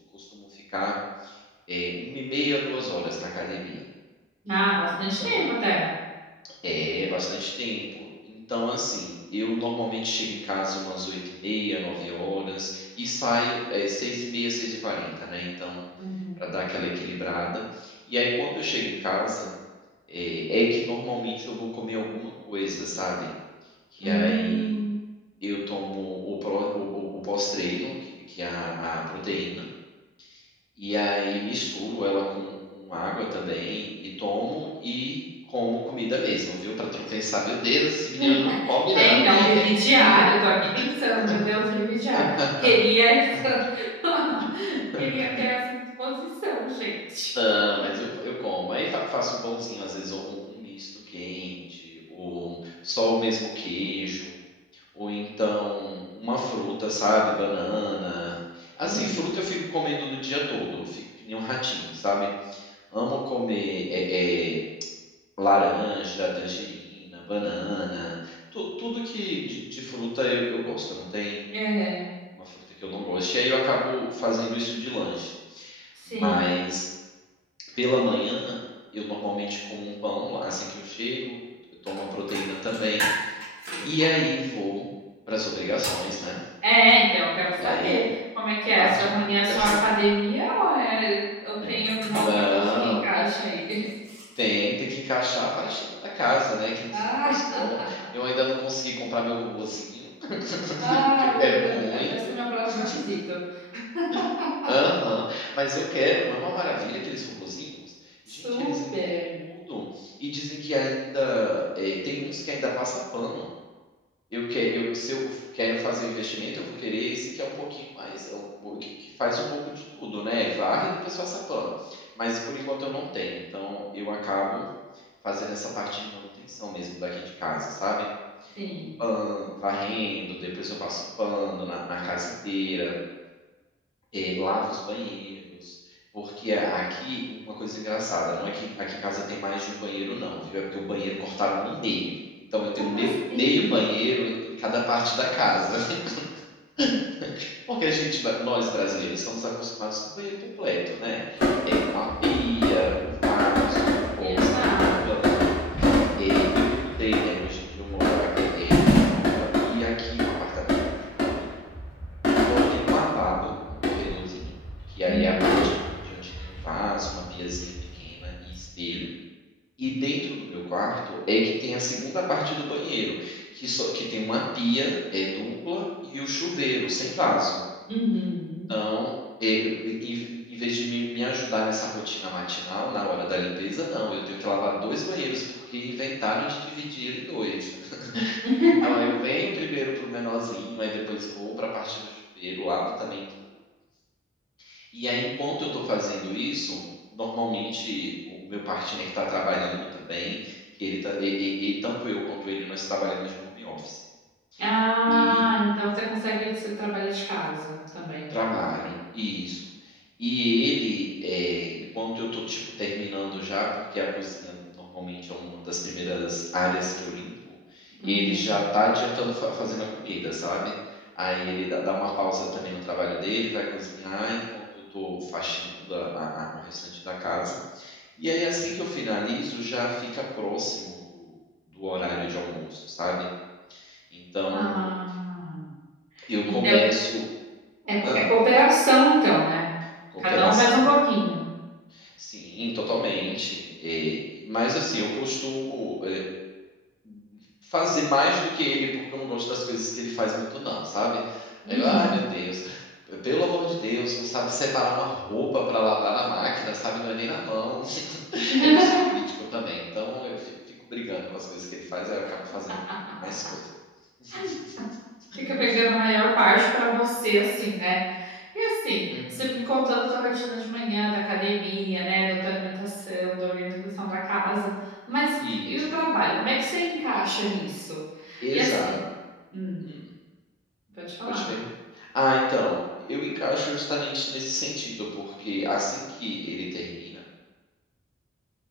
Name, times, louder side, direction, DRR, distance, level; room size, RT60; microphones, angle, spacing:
voice 1, 0.1-0.5 0.7-0.9 1.2-1.4 1.7-3.8 5.2-5.4 6.4-15.8 16.4-19.5 20.1-23.3 23.9-24.7 25.4-29.7 30.8-35.2 35.5-39.6 40.0-40.1 40.8-40.9 41.3-41.4 41.7-42.7 43.3-43.4 44.9-45.4 47.3-54.4 54.7-64.6 65.4-71.5 72.3-76.9 77.8-78.6 78.9-81.4 81.8-83.5 83.8-84.9 85.3-86.4 87.6-88.0 88.8-89.2 89.5-89.8 91.6-91.8 92.2-93.1 94.4-95.9 96.1-102.4 102.6-103.2 104.1-104.2 104.7-113.5 114.3-124.7 125.2-128.1 128.4-133.0 134.1-135.8 136.1-146.2 146.8-155.5 155.8-160.8 161.1-161.5 162.5-164.5 164.9-169.1 169.8-177.6 178.7-179.1 179.4-193.5 194.6-196.8 197.1-204.0 204.5-204.6 205.1-205.4 208.3-224.7 224.9-231.4 231.7-233.3 233.7-234.8 236.3-237.2 238.0-238.3 240.1-240.8 241.9-246.2 247.0-247.2 247.6-259.2 259.5-260.5 260.9-262.8 263.2-263.7 264.2-264.8 265.3-265.5 269.1-269.5 272.0-272.2 275.4-276.0 278.4-279.0 279.8-280.1 281.2-281.7 281.9-287.2, left 1 dB, 25° left, -3 dB, 0.5 m, -29 dB
voice 2, 4.4-5.9 16.0-16.4 24.0-25.0 38.2-38.5 38.9-42.2 42.6-47.3 58.8-59.4 71.5-72.1 76.0-76.4 86.6-88.0 88.3-93.9 96.9-97.6 100.8-104.5 108.3-109.3 128.6-128.9 142.8-143.0 143.3-143.7 154.1-155.0 165.0-165.6 177.9-178.7 188.4-188.9 204.6-208.3 218.0-218.6 234.5-235.7 236.2-236.8 237.8-239.7 240.2-241.4 251.6-252.1 258.5-259.2 264.3-264.5 265.3-275.4 275.7-278.9 279.5-279.8 281.0-281.5, right 1 dB, 45° right, -7 dB, 1.3 m, -24 dB
sound 1, 81.9-82.0 82.3-84.1 85.8-86.0 89.5-90.1 91.8-92.3 93.6-94.5, right 1 dB, 65° right, 1.2 m, -31 dB
sound 2, 151.4-169.0, left 1 dB, 90° left, 1.0 m, -25 dB
3.5 x 2.2 x 2.4 m, 1.2 s
head